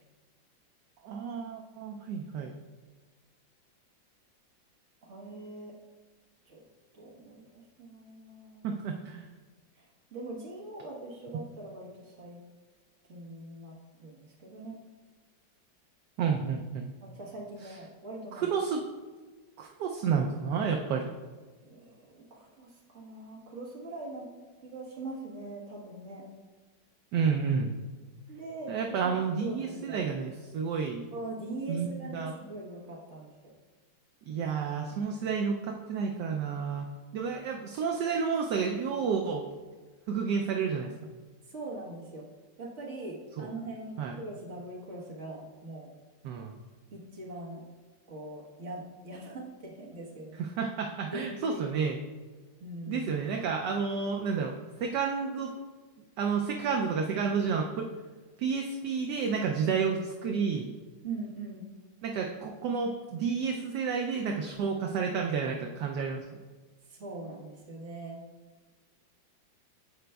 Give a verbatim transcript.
ああ、はいはい。あれ、ちょっと思い出せないな。でもジンオウガと一緒だったら割と最近になるんですけどね。うんうんうん。あ、じゃあ最近じゃない。割と前。クロス、クロスなんかなやっぱり。うーん、クロスかな。クロスぐらいな気がしますね。多分ね。うんうん。で、やっぱあの ディーエス 世代がね、すごい、そう、み ディーエス がね、すんな、ごい良かったんですよ。いやー、その世代に乗っかってないからな。でもやっぱその世代のモンスターがよう復元されるじゃないですか。そうなんですよ。やっぱり、あのそう。辺、はい。クロス、ダブルクロスが、もうん。う、一番、こう、や、やなって変ですけど、元気そうっすよね。うん。ですよね。なんか、あのーなんだろう、セカンド、あの、セカンドとかセカンドジェンのプ ピーエスピー でなんか時代を作り、うんうん。なんかこ、この ディーエス 世代でなんか消化されたみたいななんか感じありますよね。そうなんですよね。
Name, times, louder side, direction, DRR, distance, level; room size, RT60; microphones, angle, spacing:
voice 1, 1.0-2.5 8.6-9.3 16.2-16.9 18.3-18.8 19.6-21.1 27.1-27.8 28.7-31.1 31.7-32.3 34.3-39.5 40.1-40.9 43.4-43.5 44.0-44.2 46.2-46.6 50.4-52.0 52.9-55.5 56.2-57.9 58.4-60.7 62.0-66.3, right 6 dB, 75° right, 2 dB, 1.1 m, -30 dB
voice 2, 5.0-5.8 6.4-6.6 6.9-8.8 9.7-9.8 10.1-12.4 13.1-13.7 14.0-14.8 17.0-18.5 21.6-24.3 24.6-26.3 28.3-30.1 31.1-33.3 41.5-42.3 42.6-45.9 46.9-47.6 48.1-50.4 51.1-51.8 52.6-53.1 61.0-61.7 66.9-68.2, right 2 dB, 40° right, -4 dB, 1.5 m, -42 dB
14.5 x 5.0 x 2.3 m, 1.4 s
omnidirectional pair, 2.1 m